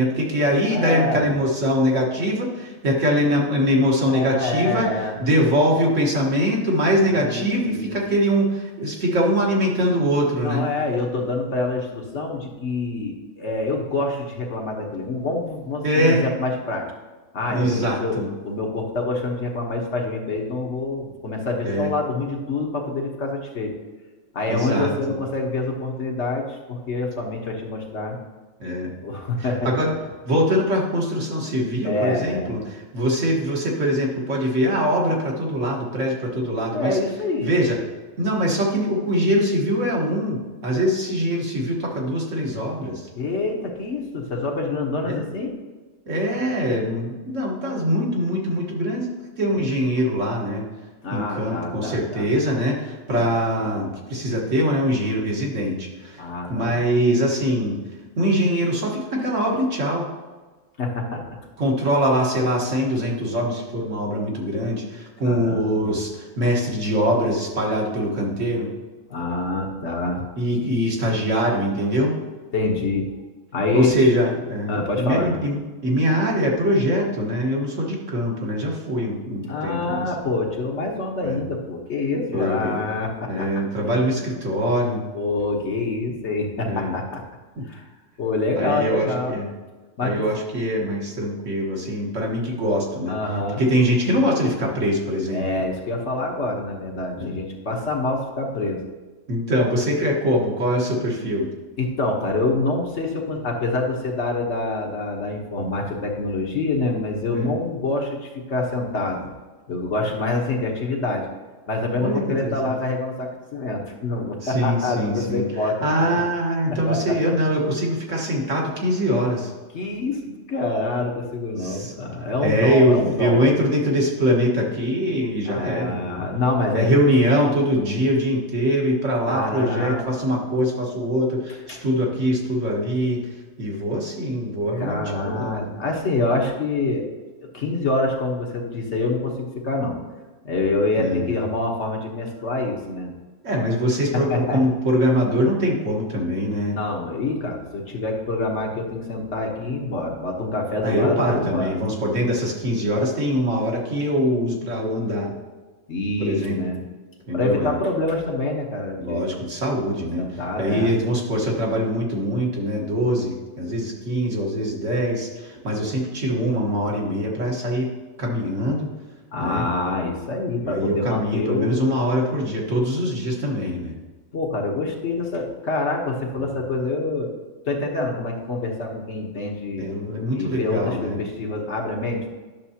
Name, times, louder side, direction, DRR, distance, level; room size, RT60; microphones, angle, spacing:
voice 1, 0.0-4.9 5.2-10.7 15.8-16.3 17.5-18.3 21.6-21.9 24.5-24.9 28.6-28.9 29.5-29.9 30.2-37.0 37.4-37.8 38.2-43.1 45.0-45.2 46.1-49.1 49.4-50.7 51.1-57.8 58.2-60.1 61.6-68.7 70.4-72.1 73.7-80.1 81.2-81.4 82.3-82.8 83.3-85.0 86.7-86.9 87.6-87.7 88.6-89.5 90.0-93.2 93.6-95.4 97.2-97.4 99.3-101.5 107.3-107.6 112.0-112.8 114.4-119.5 121.6-121.9 122.4-126.0 126.7-133.2 133.6-135.7 141.0-141.4 143.4-146.8 150.8-155.3 156.2-156.6 157.3-157.8 159.0-167.9 168.2-168.9 169.4-169.7 170.6-173.9 176.4-176.5 179.8-181.2, equal, 65° right, -1 dB, 1.7 m, -23 dB
voice 2, 0.7-1.3 4.1-5.2 7.1-8.0 10.4-16.9 17.3-18.2 18.4-23.7 24.3-28.2 29.0-29.9 31.8-32.5 36.7-37.5 43.1-45.5 51.0-52.3 53.1-53.2 53.6-53.8 56.2-56.9 60.8-61.2 65.2-66.0 69.1-70.2 72.5-73.1 73.5-74.1 74.7-75.3 79.5-83.5 85.1-87.2 87.7-87.8 88.2-89.4 90.0-90.2 93.1-93.6 95.3-98.8 101.8-109.2 109.7-111.3 111.7-116.2 116.7-117.0 119.7-123.4 125.5-127.0 129.3-130.0 131.7-131.8 134.8-137.0 137.5-140.0 140.4-143.1 144.3-144.6 146.8-151.7 155.9-156.8 157.3-159.3 159.8-160.9 169.3-172.0 174.3-177.3 177.7-179.9 180.3-182.3, left 2 dB, 55° left, 1 dB, 1.4 m, -26 dB
10.5 x 6.7 x 2.8 m, 1.3 s
omnidirectional pair, 1.4 m